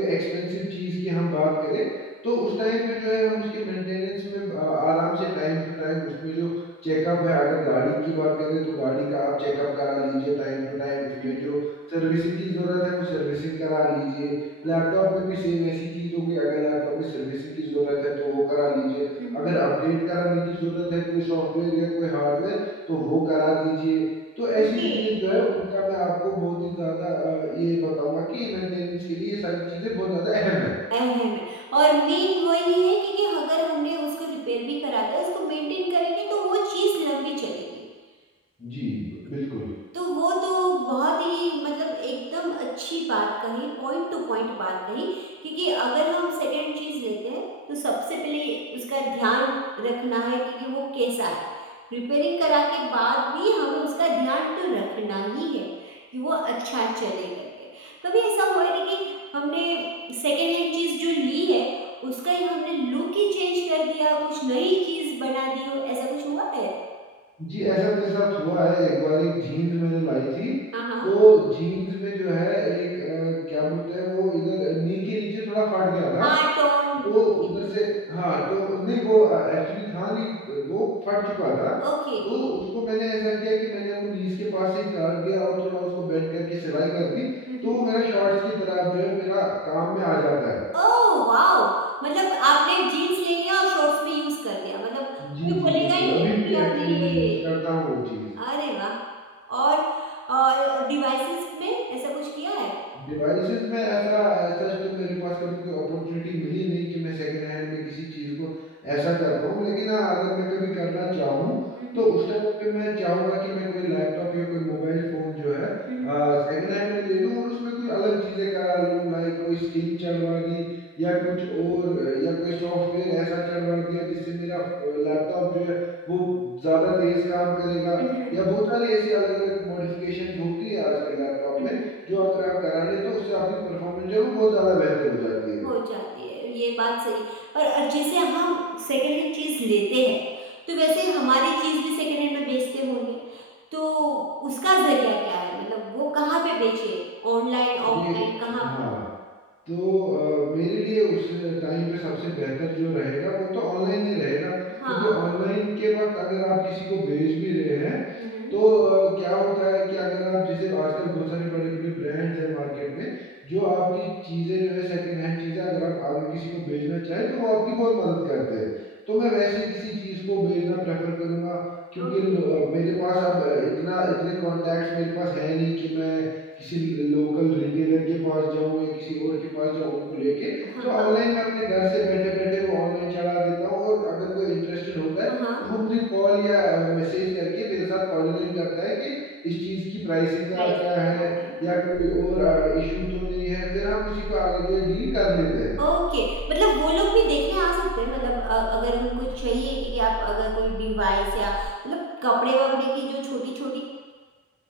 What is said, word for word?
Expensive चीज़ की हम बात करें, तो उस टाइम पे जो है हम उसके मेंटेनेंस में अ, आराम से टाइम टू टाइम उसमें जो चेकअप है, अगर गाड़ी की बात करें तो गाड़ी का आप चेकअप करा लीजिए टाइम टू टाइम, उसमें जो सर्विसिंग की ज़रूरत है वो सर्विसिंग करा लीजिए। लैपटॉप में भी सेम ऐसी चीज़ हो गई, अगर लैपटॉप में सर्विसिंग की ज़रूरत है तो वो करा लीजिए। हुँ, अगर हुँ। अपडेट कराने की ज़रूरत है कोई सॉफ्टवेयर या कोई हार्डवेयर, तो वो करा दीजिए। तो ऐसी ओके। चीज़ें जो है उनका मैं आपको बहुत ही ज़्यादा अ, ये बताऊँगा कि मेंटेनेंस के लिए ये सारी चीज़ें बहुत ज़्यादा अहम है। अहम है और मेन वही है क्योंकि अगर हमने उसको रिपेयर भी कराता है, उसको मेंटेन करेंगे तो वो चीज़ लंबी चलेगी। जी, ब बिल्कुल। तो वो तो बहुत ही मतलब एकदम अच्छी बात कही, पॉइंट टू पॉइंट बात कही, क्योंकि अगर हम सेकंड चीज़ लेते हैं तो सबसे पहले उसका ध्यान रखना है क्योंकि वो कैसा है। रिपेयरिंग करा के बाद भी हमें उसका ध्यान तो रखना ही है कि वो अच्छा चले करके। कभी ऐसा हुआ है कि हमने सेकंड हैंड चीज़ जो ली है उसका ही हमने लुक ही चेंज कर दिया, कुछ नई चीज़ बना दी हो, ऐसा कुछ हुआ है? जी, ऐसा मेरे साथ हुआ है, एक बार एक जीन्स मैंने लाई थी, हाँ, हाँ। तो जीन्स में जो है एक अ, क्या बोलते हैं वो इधर नी के नीचे थोड़ा फट गया था, हाँ, टोन तो उधर से हाँ, तो नहीं वो अ, एक्चुअली था नहीं अ, वो फट चुका था, ओके। तो उसको मैंने ऐसा किया कि मैंने वो नीज़ के पास से ही काट दिया और थोड़ा उसको बेंड करके सिलाई कर दी, हुँ, तो हुँ। वो मेरा शॉर्ट्स की तरह अब जो है मेरा काम में आ जाता है। Oh wow! मतलब आपने जीन्स ले लिया और शॉर्ट्स में यूज़ कर दिया, मतलब जी, कोई जी, बोलेगा ही बिल्कुल, नहीं अभी भी कि आपने एक्चुअली मैं यूज़ ये करता हूँ वो चीज़। अरे वाह! और और डिवाइसेज़ में ऐसा कुछ किया है? डिवाइसेज़ में ऐसा ऐसा तो मेरे पास कभी कोई अपॉर्च्युनिटी मिली नहीं कि मैं सेकंड हैंड में किसी चीज़ को ऐसा कर पाऊँ। लेकिन हाँ, अगर मैं कभी करना चाहूँ, हुँ, तो हुँ। उस टाइम पे मैं चाहूँगा कि मैं कोई लैपटॉप या कोई मोबाइल फ़ोन जो है हुँ, हुँ। अ, सेकंड हैंड में ले लूँ और उसमें कोई अलग चीज़ें करा लूँ, लाइक कोई स्किल चढ़वा दी या कुछ और अ, या कोई सॉफ्टवेयर ऐसा चढ़वा दिया जिससे मेरा अ, लैपटॉप जो है वो ज़्यादा तेज़ काम करेगा, हुँ, हुँ। या बहुत सारी ऐसी अलग-अलग मॉडिफ़िकेशंस होती है आजकल लैपटॉप हुँ, में, हुँ। जो अगर आप करा लें तो उससे आपकी परफ़ॉर्मेंस जो है वो बहुत ज़्यादा बेहतर हो जाती है। हो जाती है, ये बात सही। और अ, जैसे हम सेकंड हैंड चीज़ लेते हैं, तो वैसे हमारी चीज़ भी सेकंड हैंड में बेचते होंगे, तो उसका ज़रिया क्या है? मतलब वो कहाँ पे बेचे? ऑनलाइन, जी, ऑफलाइन कहाँ पे? हाँ। तो अ, मेरे लिए उस टाइम पे सबसे बेहतर जो रहेगा वो तो ऑनलाइन ही रहेगा, क्योंकि हाँ। ऑनलाइन के वक़्त अगर आप किसी को भेज भी रहे हैं, हुँ, हुँ। तो अ, क्या होता है कि अगर आप जैसे आजकल बहुत सारे बड़े-बड़े ब्रांड्स हैं मार्केट में, जो आपकी चीज़ें जो है सेकंड हैंड चीज़ें अगर आप अगर किसी को भेजना चाहें तो वो आपकी बहुत मदद करते हैं। तो मैं वैसे किसी चीज़ को भेजना प्रेफ़र करूँगा, क्योंकि ल ओके। अ, मेरे पास अब अ, इतना इतने कॉन्टैक्ट्स मेरे पास है नहीं कि मैं किसी ल लोकल रिटेलर के पास जाऊँ या किसी और के पास जाऊँ उनको लेके, हाँ, तो हाँ। ऑनलाइन मैं अपने घर से बैठे-बैठे वो ऑनलाइन चढ़ा देता हूँ, और अगर कोई इंटरेस्टेड होता है, हाँ, हाँ। तो वो मुझे कॉल या अ, मैसेज करके मेरे साथ कोऑर्डिनेट करता है कि इस चीज़ की प्राइसिंग का क्या प्राइसिंग है, ओके। या कोई और अ, इश्यू तो नहीं है, फिर हम उसी को आगे जो है डील कर लेते हैं। ओके, मतलब वो लोग भी देखने आ सकते हैं, मतलब अ, अगर उनको चाहिए कि कि आप अगर कोई डिवाइस या मतलब कपड़े-वपड़े की जो छोटी-छोटी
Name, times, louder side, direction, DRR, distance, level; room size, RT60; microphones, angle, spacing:
voice 1, 0.0-1.8 2.2-6.5 6.8-11.6 11.9-14.3 14.6-19.0 19.3-22.5 22.9-24.0 24.4-30.7 38.6-39.7 67.4-70.6 71.0-76.3 77.0-81.7 82.2-87.2 87.6-90.6 95.2-98.3 102.9-108.5 108.8-111.5 111.9-115.7 116.0-120.6 121.0-125.7 126.1-128.0 128.3-131.7 132.1-135.6 147.8-148.2 148.6-149.0 149.7-154.5 154.9-158.0 158.5-163.1 163.4-168.7 169.1-171.6 171.9-176.2 176.6-185.3 185.6-189.1 189.4-191.3 191.6-195.8, right 1 dB, 30° left, -9 dB, 1.4 m, -24 dB
voice 2, 24.5-25.2 30.9-37.8 39.9-47.4 47.7-51.5 51.9-59.9 60.2-66.7 70.7-71.1 76.2-77.1 81.8-82.3 87.5-87.8 90.7-95.1 95.4-97.5 98.4-99.0 99.5-102.8 111.8-112.1 115.9-116.1 128.0-128.4 131.6-131.9 135.6-143.4 143.7-148.6 154.8-155.1 158.2-158.6 172.0-172.4 180.7-181.1 185.3-185.7 190.5-190.7 191.3-191.5 195.8-203.8, right 2 dB, 75° right, -2 dB, 0.8 m, -24 dB
sound 1, 191.9-201.7, equal, 10° left, 1.0 m, -33 dB
4.5 x 2.5 x 4.3 m, 1.4 s
head